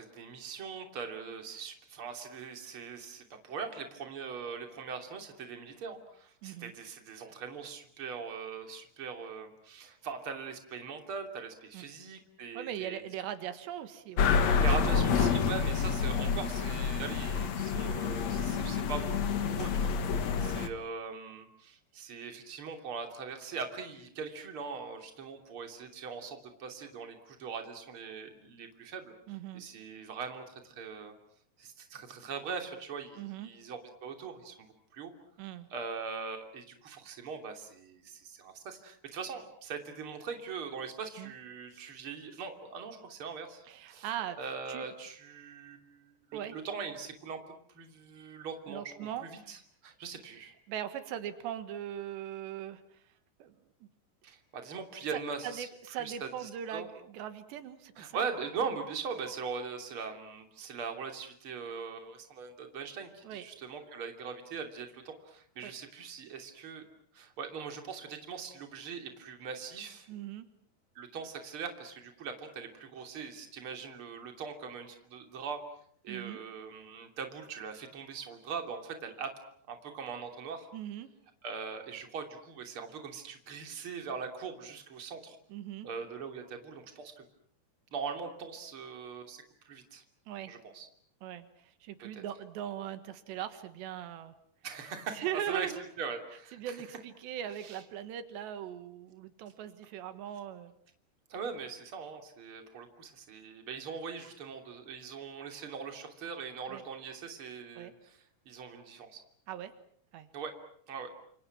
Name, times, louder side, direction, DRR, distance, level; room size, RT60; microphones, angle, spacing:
voice 1, 0.0-13.0 14.6-29.1 29.5-31.1 31.6-34.7 34.9-35.1 35.7-44.1 44.4-47.4 47.7-50.5 54.2-56.9 58.0-66.8 67.1-70.1 70.9-75.7 76.0-79.4 79.7-80.7 81.4-85.4 85.8-87.3 87.9-90.0 90.5-90.9 92.0-92.2 94.6-96.7 97.6-97.8 101.3-109.2 110.3-110.6 110.9-111.1, right 5 dB, 35° right, 5 dB, 3.3 m, -41 dB
voice 2, 6.4-6.7 11.7-11.8 12.5-14.6 20.3-20.6 29.3-29.6 33.2-33.5 35.4-35.7 41.2-41.3 43.7-44.4 44.7-44.9 46.3-46.6 48.7-49.5 50.7-53.0 53.4-53.9 55.1-58.2 63.2-63.5 65.6-65.7 70.1-70.5 76.1-76.4 80.7-81.1 85.5-85.9 90.3-90.5 91.2-94.3 95.2-95.8 96.5-100.7 106.7-106.8 107.8-107.9 109.5-109.7 110.1-110.3, right 10 dB, 85° right, 10 dB, 3.7 m, -40 dB
sound 1, 14.2-20.7, left 6 dB, 55° left, 2.1 m, -28 dB
29.0 x 28.0 x 6.1 m, 0.63 s
omnidirectional pair, 4.9 m